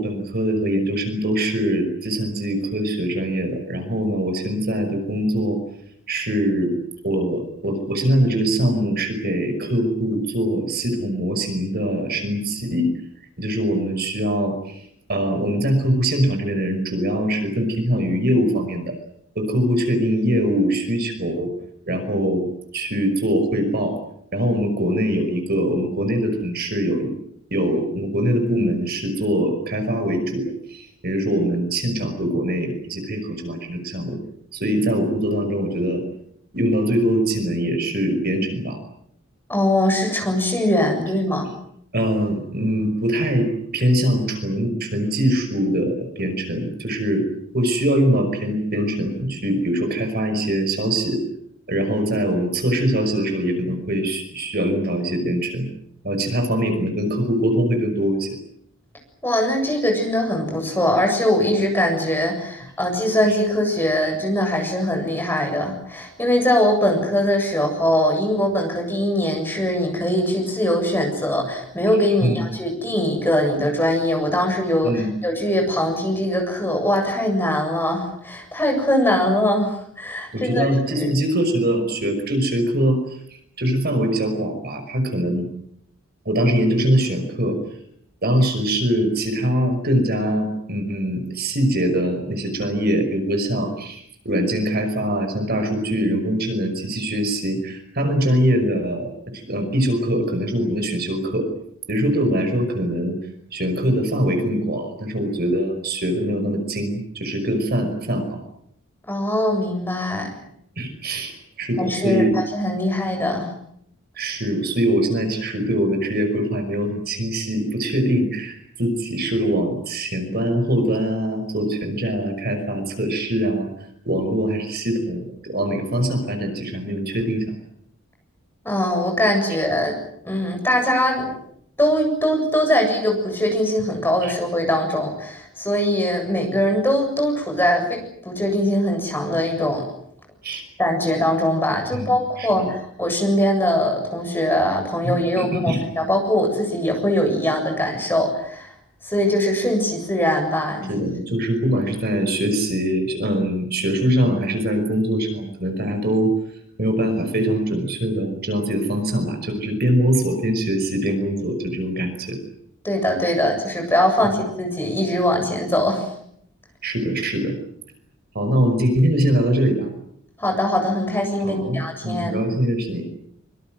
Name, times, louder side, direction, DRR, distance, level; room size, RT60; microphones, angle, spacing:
voice 1, 0.0-5.6 6.1-6.8 7.0-12.9 13.4-14.8 15.1-18.9 19.4-21.5 21.9-22.4 22.7-24.0 24.3-27.1 27.5-34.2 34.5-36.0 36.5-38.8 41.9-47.3 47.5-51.2 51.7-55.7 56.0-58.4 72.2-72.4 74.8-75.1 80.3-83.0 83.6-85.5 86.3-87.6 88.2-101.5 101.9-103.2 103.5-108.4 110.8-112.4 114.2-123.7 124.1-127.5 134.2-134.3 140.4-140.6 141.9-142.1 142.4-142.7 145.0-145.8 150.9-156.3 156.8-162.4 164.2-164.3 166.8-167.5 168.3-169.9 171.4-173.0, equal, 50° right, 6 dB, 5.7 m, -22 dB
voice 2, 39.5-41.5 59.2-80.7 81.0-81.1 109.1-110.3 111.8-113.5 128.6-130.0 130.2-131.3 131.8-139.8 140.8-148.7 149.0-150.9 162.8-166.0 170.4-172.4, left 1 dB, 10° left, 2 dB, 7.8 m, -21 dB
25.5 x 25.0 x 7.8 m, 0.71 s
head